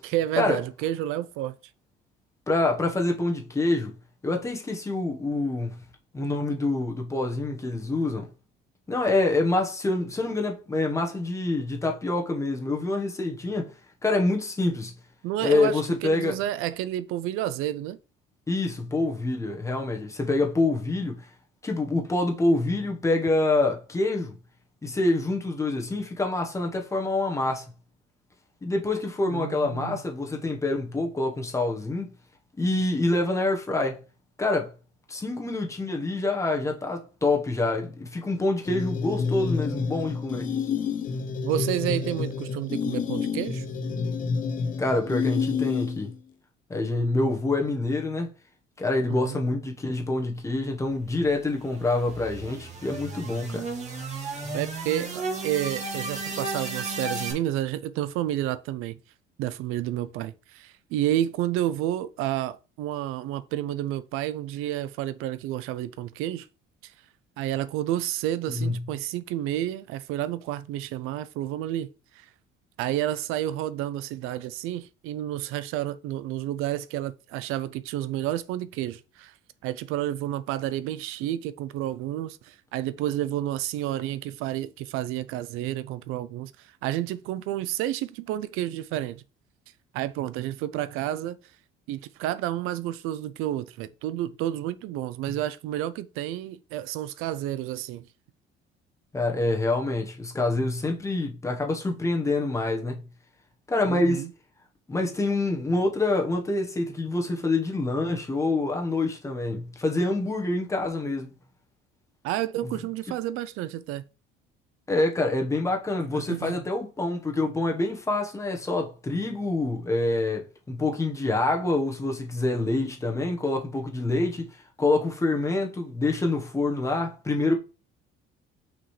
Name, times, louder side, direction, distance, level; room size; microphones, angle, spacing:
voice 1, 0.0-1.6 15.2-18.0 29.3-30.0 41.4-43.6 49.1-49.4 54.5-59.0 59.4-66.5 66.8-66.9 67.4-71.9 72.2-72.3 72.8-79.3 79.6-89.2 89.9-91.4 91.9-98.1 103.9-104.3 112.2-114.0 116.1-116.7, right 13 dB, 80° right, 0.5 m, -30 dB
voice 2, 2.5-3.9 4.2-5.8 6.1-8.3 8.9-13.7 14.0-14.9 15.4-16.4 18.5-21.3 21.6-24.4 24.8-27.6 28.6-32.1 32.6-34.0 34.4-34.7 35.1-40.6 44.8-46.1 46.7-48.3 48.8-53.7 54.4-54.6 68.5-68.7 99.1-103.0 103.7-104.2 104.9-111.3 113.1-113.2 114.9-124.5 124.8-127.6, left 2 dB, 15° left, 1.1 m, -26 dB
sound 1, 38.6-46.2, left 5 dB, 40° left, 0.8 m, -29 dB
sound 2, 50.9-57.3, right 3 dB, 35° right, 1.7 m, -34 dB
6.0 x 4.9 x 3.2 m
cardioid pair, 145°, 21 cm